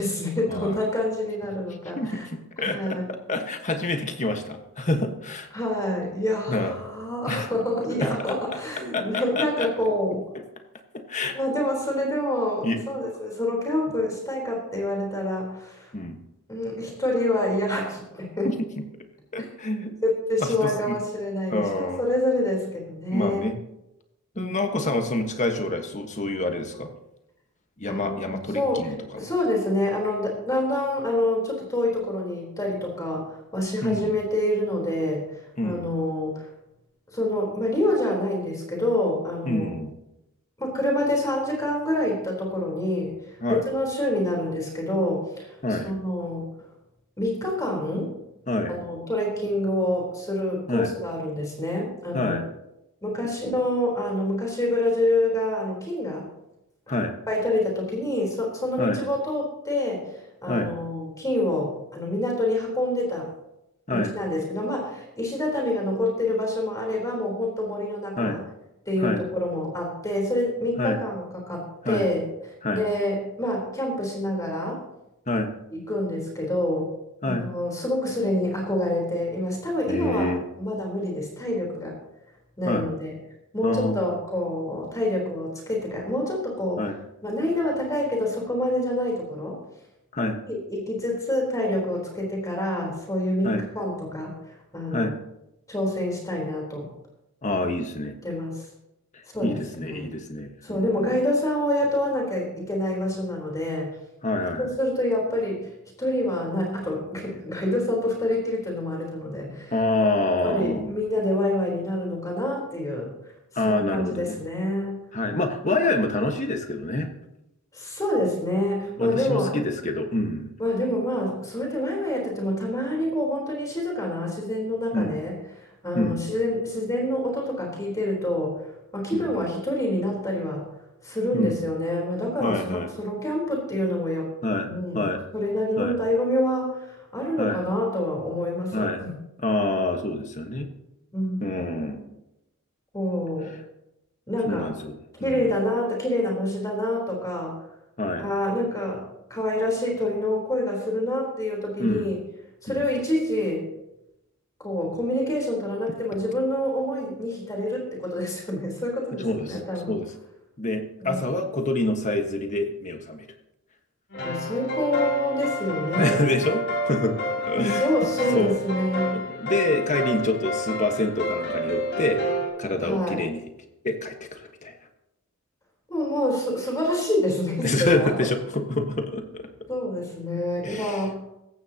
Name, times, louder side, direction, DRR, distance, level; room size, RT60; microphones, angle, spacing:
voice 1, 0.0-2.3 2.6-3.1 5.5-10.2 11.3-15.9 16.5-18.5 19.4-19.5 20.0-23.5 24.3-24.5 27.9-36.5 37.1-39.7 40.6-43.1 43.5-45.6 45.8-46.4 47.2-48.1 48.7-52.4 53.0-56.2 57.3-60.0 60.4-63.3 63.9-68.4 68.9-72.2 72.7-74.8 75.7-76.9 77.2-80.3 80.6-82.0 82.6-83.2 83.5-86.9 87.2-89.6 90.5-94.4 94.7-95.1 95.7-96.9 98.2-98.7 99.3-99.5 99.8-100.1 100.6-103.9 104.6-105.7 106.0-109.7 110.4-113.1 113.5-115.0 117.7-119.5 120.6-125.3 125.8-128.6 128.9-130.7 131.0-134.3 134.6-135.0 135.3-139.1 141.1-141.8 142.9-143.5 144.3-144.7 145.2-147.5 148.2-149.1 149.3-152.2 152.6-153.7 154.6-160.0 161.0-161.3 164.2-166.5 167.6-169.2 172.8-173.2 175.9-178.1 179.7-181.2, left 1 dB, 15° left, -1 dB, 3.8 m, -27 dB
voice 2, 1.9-3.0 3.3-5.5 6.5-6.7 7.3-7.5 7.9-8.1 8.5-8.6 8.9-9.7 11.1-11.3 12.6-12.8 15.9-16.2 18.4-18.8 19.3-19.9 20.4-21.0 21.5-22.0 23.1-23.6 24.3-26.9 27.8-29.0 33.8-34.1 35.6-35.9 39.4-39.9 43.4-43.6 45.6-45.9 48.5-48.8 50.7-50.9 52.1-52.4 56.9-57.1 58.8-59.0 60.5-60.7 63.9-64.1 68.2-68.4 69.0-69.2 70.8-71.0 71.8-72.0 72.6-72.8 75.3-75.5 77.2-77.4 79.9-80.4 82.7-82.9 83.6-84.0 86.8-87.0 90.1-90.4 93.4-93.6 94.9-95.1 97.4-98.1 99.1-101.2 104.2-104.7 109.7-110.9 113.6-114.4 115.1-117.1 119.0-120.5 124.9-125.2 125.9-126.2 129.1-129.3 131.3-131.6 132.4-132.9 134.4-135.2 135.8-135.9 137.4-137.6 138.7-139.0 139.4-140.7 141.4-142.1 144.4-145.5 148.0-148.3 151.8-152.1 152.7-152.9 159.2-159.6 159.9-160.1 160.6-163.3 166.0-167.2 167.5-167.9 168.2-168.5 169.1-172.2 172.6-173.4 173.8-174.8 177.6-179.5 180.6-181.1, left 2 dB, 35° left, 5 dB, 1.4 m, -27 dB
sound 1, 164.1-172.5, left 1 dB, 55° left, 5.3 m, -29 dB
16.5 x 14.5 x 2.9 m, 0.88 s
head